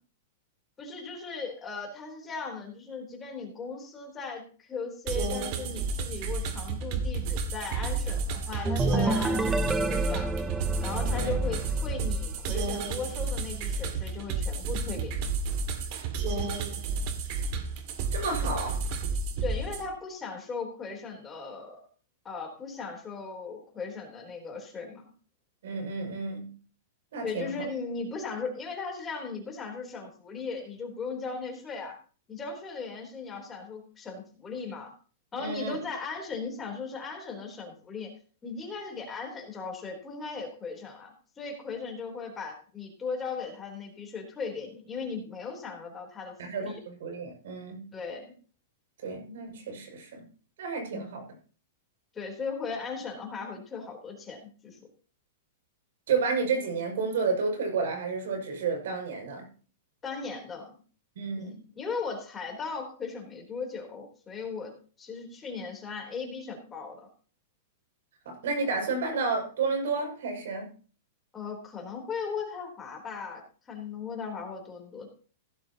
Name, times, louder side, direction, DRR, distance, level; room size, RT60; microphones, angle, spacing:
voice 1, 0.8-10.3 10.8-15.3 19.4-21.8 22.2-25.0 27.2-32.0 32.3-34.9 35.3-38.1 38.4-46.8 47.9-48.3 50.9-51.1 52.1-54.8 60.0-60.7 61.4-67.1 71.3-73.4 73.7-75.1, left 4 dB, 15° left, 1 dB, 3.5 m, -37 dB
sound 1, 5.1-19.9, right 4 dB, 45° right, 2.1 m, -31 dB
sound 2, 8.6-12.4, right 2 dB, 10° right, 0.7 m, -29 dB
voice 2, 18.1-18.8 25.6-26.5 27.1-27.5 35.4-35.8 46.4-47.8 49.0-50.2 50.6-51.2 56.1-59.4 61.2-61.5 68.2-70.7, right 4 dB, 75° right, 3 dB, 6.2 m, -31 dB
16.0 x 12.0 x 2.9 m, 0.41 s
supercardioid pair, 150°, 0 cm